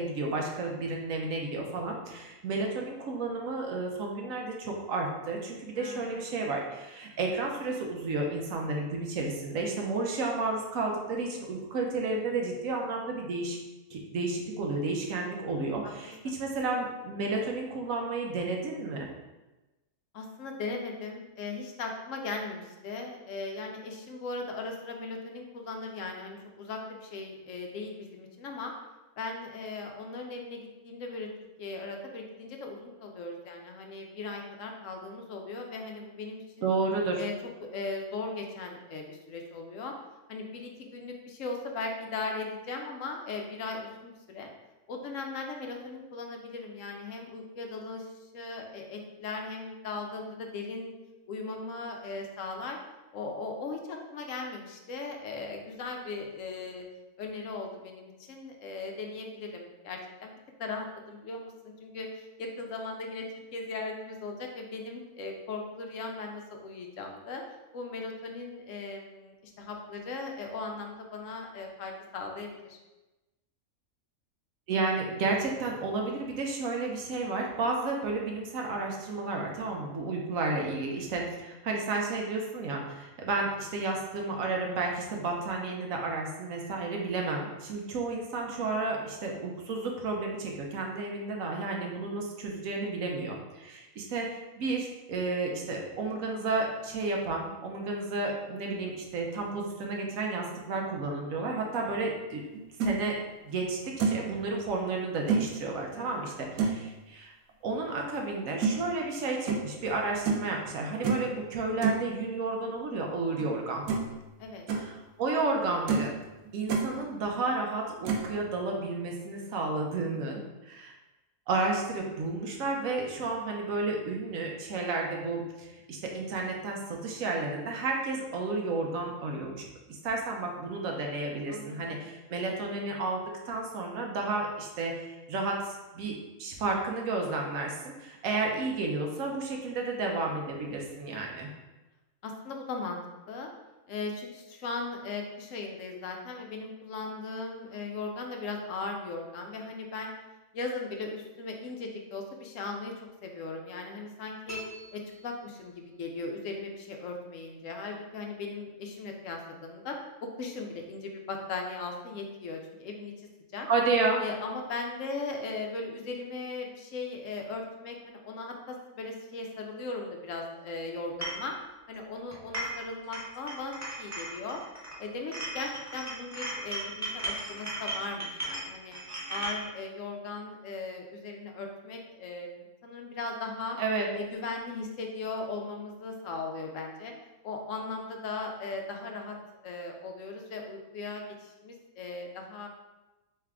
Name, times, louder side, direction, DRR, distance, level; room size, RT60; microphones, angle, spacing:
voice 1, 0.0-13.6 13.9-19.1 36.6-37.2 74.7-102.4 102.8-103.2 103.4-107.3 107.6-113.9 114.7-114.9 115.2-116.1 116.5-120.9 121.5-141.5 163.7-164.2 183.8-184.1, right 3 dB, 70° right, 1 dB, 1.1 m, -32 dB
voice 2, 5.8-6.4 15.8-15.9 16.2-16.3 20.1-28.7 29.2-31.3 31.6-36.7 37.2-37.3 37.6-39.9 40.3-44.5 44.9-50.9 51.3-52.8 53.1-56.8 57.2-60.3 60.6-67.4 67.7-72.8 88.6-88.8 105.9-106.5 114.4-114.6 120.0-120.5 131.5-132.0 142.2-143.0 143.3-143.5 143.9-150.1 150.5-154.6 154.9-163.7 164.2-171.5 171.9-174.6 175.0-179.0 179.3-183.8 184.1-187.1 187.4-189.4 189.6-192.7, left 3 dB, 70° left, 2 dB, 0.9 m, -38 dB
sound 1, 102.5-102.9 103.5-103.6 104.0-104.3 105.3-105.5 106.6-106.9 108.6-108.8 109.5-109.7 110.2-110.5 111.0-111.3 111.8-112.0 113.4-113.5 113.9-114.2 114.5-114.8 115.4-115.5 115.9-116.1 116.4-116.9 118.0-118.3, right 4 dB, 90° right, 1.1 m, -28 dB
sound 2, 154.5-156.0, equal, 35° left, 1.3 m, -45 dB
sound 3, 171.2-171.4 172.3-172.9 173.1-175.0 175.3-179.6, right 1 dB, 20° right, 0.5 m, -36 dB
3.4 x 3.3 x 3.6 m, 1.1 s
omnidirectional pair, 1.5 m